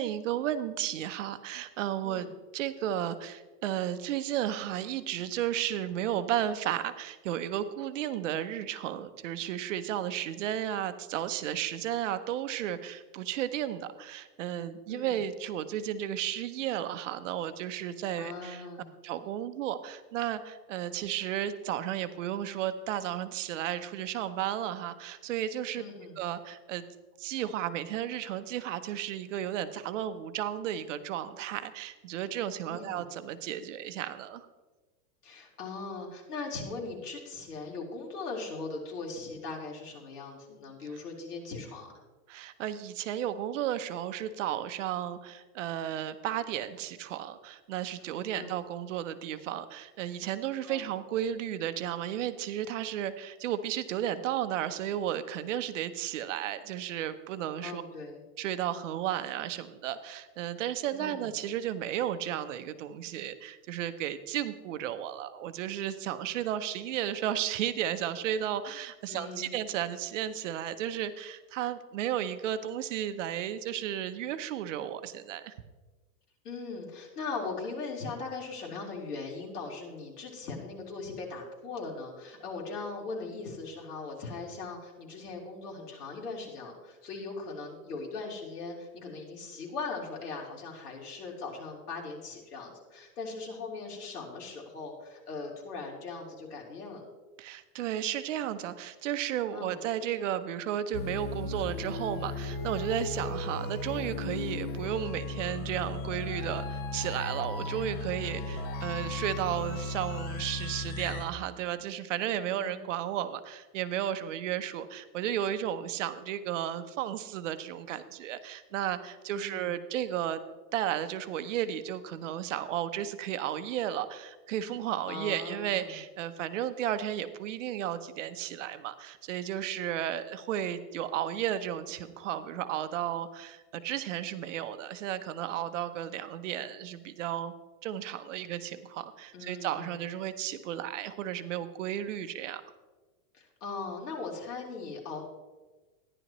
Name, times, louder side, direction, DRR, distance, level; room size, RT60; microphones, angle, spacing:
voice 1, 0.0-2.3 2.5-18.6 19.0-25.8 26.2-26.9 27.2-34.5 42.3-57.8 58.4-75.5 97.4-120.4 120.7-137.5 137.8-142.6, right 11 dB, 55° right, 11 dB, 0.8 m, -33 dB
voice 2, 14.9-15.2 18.2-18.9 25.8-26.2 32.7-33.0 35.2-41.9 48.3-48.5 50.6-50.9 57.6-58.2 60.9-61.3 69.1-69.5 76.4-97.0 99.5-99.8 103.1-103.3 108.2-108.6 112.5-112.8 119.3-119.7 125.1-125.9 139.3-140.0 143.3-145.2, left 4 dB, 80° left, -1 dB, 3.6 m, -40 dB
sound 1, 100.9-111.3, left 2 dB, 20° left, 0.8 m, -36 dB
14.0 x 11.0 x 3.1 m, 1.2 s
hypercardioid pair, 150°, 46 cm